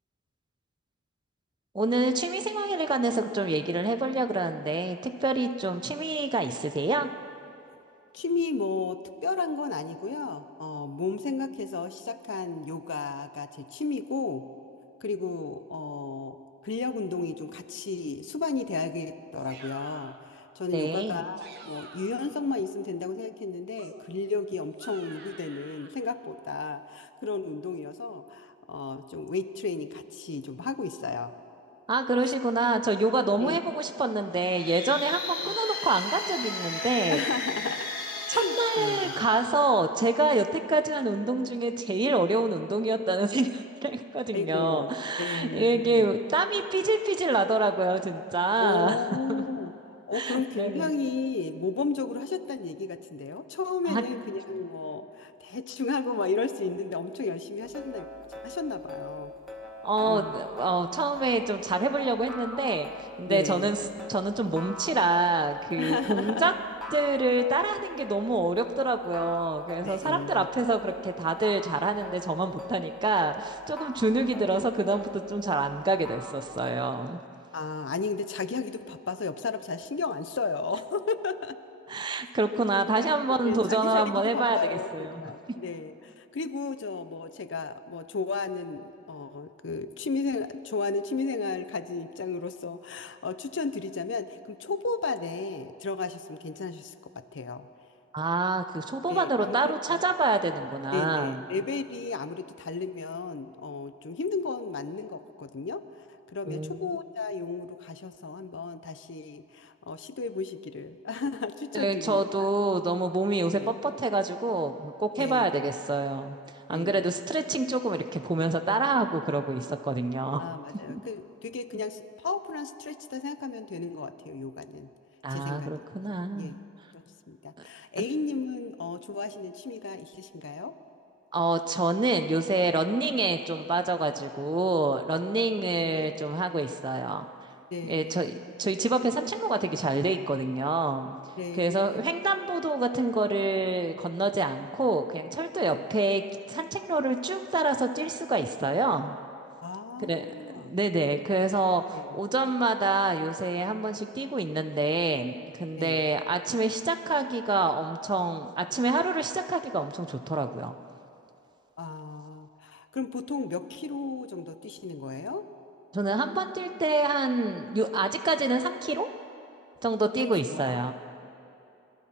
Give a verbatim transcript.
오늘 취미생활에 관해서 좀 얘기를 해보려고 그러는데, 특별히 좀 취미가 있으세요? 취미 뭐 특별한 건 아니고요. 어, 몸 생각해서 시작한 요가가 제 취미고, 그리고 어, 근력 운동이 좀 같이 수반이 돼야겠더라고요. 저는 네. 요가가 뭐 유연성만 있으면 된다고 생각했는데 근력이 엄청 요구되는 생각보다 그런 운동이어서 어, 좀 웨이트 트레이닝 같이 좀 하고 있어요. 아, 그러시구나. 저 요가 너무 네. 해보고 싶었는데, 예전에 한번 끊어놓고 안 간 적이 있는데, 첫날 네. 가서 제가 여태까지 한 운동 중에 제일 어려운 운동이었다는 생각을 했거든요. 아이고, 이게 네. 땀이 삐질삐질 나더라고요, 진짜. 오, 어, 그럼 네네. 굉장히 모범적으로 하셨다는 얘기 같은데요? 아, 처음에는 그냥 뭐 대충 하고 막 이럴 수 있는데 엄청 열심히 하셨나, 하셨나 봐요. 어, 음, 어, 처음에 좀 잘 해보려고 했는데, 근데 저는, 네. 스- 저는 좀 몸치라 그 동작들을 따라하는 게 너무 어렵더라고요. 그래서 사람들 네. 앞에서 그렇게 다들 잘하는데 저만 못하니까 조금 주눅이 들어서 그다음부터 좀 잘 안 가게 됐었어요. 아, 아니, 근데 자기 하기도 바빠서 옆 사람 잘 신경 안 써요. 그렇구나. 다시 한번 네, 자기 도전을 한번 살리기도 해봐야 바빠요, 되겠어요. 그러니까. 네. 그리고 저 뭐 제가 뭐 좋아하는 어 그 취미생활 좋아하는 취미생활 가진 입장으로서 어 추천드리자면 그럼 초보반에 들어가셨으면 괜찮으셨을 것 같아요. 아, 그 네, 초보반으로 따로 아무래도 찾아봐야 네네. 되는구나. 레벨이 아무래도 다르면 어, 좀 힘든 건 맞는 것 같거든요. 그러면 오. 초보자용으로 가셔서 한번 다시 어, 시도해 보시기를 네, 추천드립니다. 저도 너무 몸이 요새 네, 뻣뻣해가지고 꼭 해봐야 네, 되겠어요. 안 그래도 네. 스트레칭 조금 이렇게 보면서 따라하고 그러고 있었거든요. 아, 맞아요. 그 되게 그냥 스- 파워풀한 스트레치다 생각하면 되는 것 같아요. 요가는 제 아, 생각에. 예, 그렇구나. 그렇습니다. A님은 어, 좋아하시는 취미가 있으신가요? 어, 저는 요새 러닝에 좀 빠져가지고, 러닝을 좀 하고 있어요. 예, 저, 네, 저희 집 앞에 산책로가 되게 잘 돼 있거든요. 그래서 네. 횡단보도 같은 거를 건너지 않고, 그냥 철도 옆에 산책로를 쭉 따라서 뛸 수가 있어요. 그래, 아, 네네. 그래서 네, 오전마다 요새 한 번씩 뛰고 있는데, 근데 네. 아침에 시작하기가 엄청, 아침에 하루를 시작하기가 엄청 좋더라고요. 아, 그럼 보통 몇 킬로 정도 뛰시는 거예요? 저는 한 번 뛸 때 한, 요- 아직까지는 삼 킬로미터 정도 뛰고 삼 킬로미터. 있어요.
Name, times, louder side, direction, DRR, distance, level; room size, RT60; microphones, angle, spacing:
voice 1, 1.7-7.1 20.7-21.2 31.9-37.2 38.3-49.0 49.3-49.4 50.1-50.9 53.9-54.0 59.8-66.5 66.9-77.2 81.9-85.1 98.1-101.4 106.5-106.8 111.7-116.4 116.7-120.4 120.9-121.0 125.2-126.6 131.3-137.3 137.8-138.3 138.6-141.2 141.5-149.2 150.0-150.3 150.5-160.8 165.9-169.1 169.8-170.9, right 2 dB, 25° right, 10 dB, 0.5 m, -27 dB
voice 2, 8.1-14.5 15.0-16.4 16.6-31.4 33.4-33.6 35.4-35.6 37.1-37.9 38.3-39.2 44.3-44.9 45.2-46.1 48.6-49.7 50.1-58.1 58.4-59.3 60.0-60.3 63.3-63.7 65.8-66.5 69.8-70.5 77.5-81.6 82.9-97.7 99.1-100.0 100.9-105.9 106.3-112.5 113.5-113.7 115.2-115.6 116.7-117.1 120.4-124.9 125.3-125.7 126.3-126.6 126.9-130.7 135.8-136.1 137.7-138.4 141.4-142.0 145.7-145.8 149.6-150.7 151.9-152.1 155.7-156.0 161.8-165.5 170.2-170.9, left 4 dB, 75° left, 13 dB, 0.6 m, -33 dB
sound 1, 19.4-20.2 21.2-22.4 23.8-25.9, right 4 dB, 55° right, 0.9 m, -48 dB
sound 2, 34.3-40.3, left 3 dB, 45° left, 2.2 m, -35 dB
sound 3, 57.6-76.9, left 1 dB, ahead, 1.2 m, -42 dB
22.0 x 13.0 x 4.3 m, 2.9 s
head